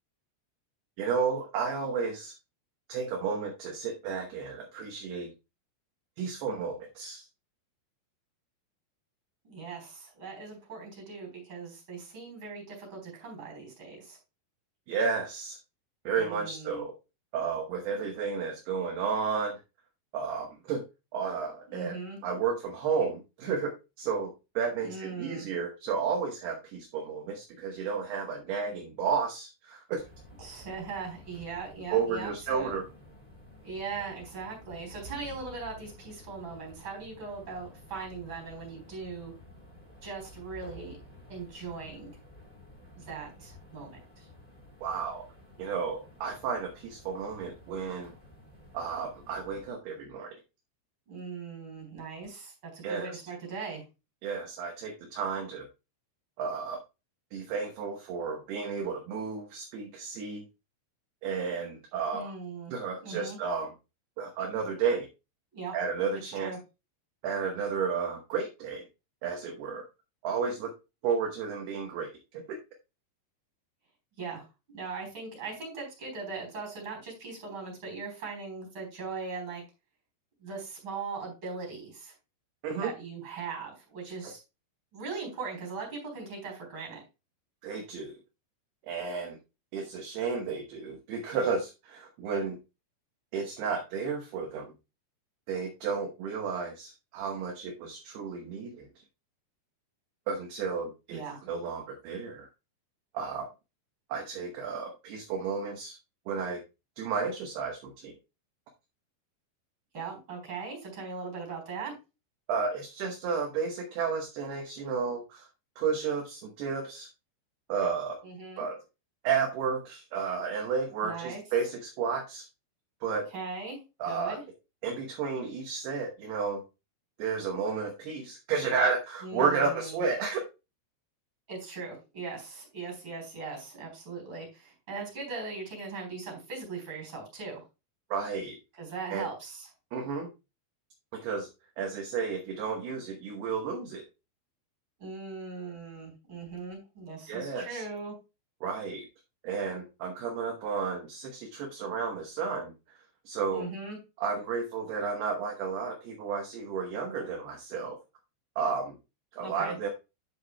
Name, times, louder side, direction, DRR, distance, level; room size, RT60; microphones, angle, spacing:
voice 1, 1.0-2.3 2.9-5.3 6.2-7.3 14.9-15.6 16.1-16.9 17.3-19.6 20.1-20.8 21.1-22.0 22.2-23.7 24.0-30.0 31.9-32.8 44.8-45.2 45.6-48.1 48.7-50.3 52.8-53.2 54.2-55.7 56.4-56.8 57.3-60.4 61.2-62.3 62.7-63.7 64.2-65.1 65.7-66.5 67.2-68.8 69.2-69.9 70.2-70.7 71.0-72.1 72.3-72.6 82.6-82.9 84.2-84.3 87.6-88.2 88.8-89.4 89.7-92.6 93.3-94.7 95.5-98.9 100.3-102.5 103.1-103.5 104.1-106.0 106.3-106.6 107.0-108.1 112.5-115.5 115.8-117.1 117.7-118.2 118.6-118.8 119.2-122.4 123.0-123.3 124.0-124.4 124.8-126.6 127.2-130.4 138.1-138.6 139.1-139.3 139.9-140.3 141.1-141.5 141.8-144.0 147.3-147.8 148.6-149.1 149.4-152.7 153.3-153.7 154.2-158.0 158.6-159.0 159.3-159.9, right 5 dB, 70° right, 1 dB, 2.6 m, -32 dB
voice 2, 9.4-14.2 16.1-16.8 21.7-22.2 24.8-25.5 30.4-32.7 33.6-39.3 40.0-41.0 41.3-42.2 43.0-44.3 51.1-53.8 62.1-62.7 63.0-63.4 65.5-65.8 66.3-66.6 74.2-74.5 74.7-79.6 80.4-82.1 82.8-84.4 84.9-87.0 101.1-101.4 109.9-112.0 118.2-118.6 121.0-121.4 123.3-123.8 124.1-124.4 129.2-130.0 131.5-137.6 138.8-139.7 145.0-148.2 153.5-154.0 159.4-159.8, right 4 dB, 25° right, 2 dB, 4.2 m, -39 dB
sound 1, 30.0-49.7, left 1 dB, ahead, 3.4 m, -52 dB
10.0 x 7.9 x 2.2 m, 0.26 s
omnidirectional pair, 5.7 m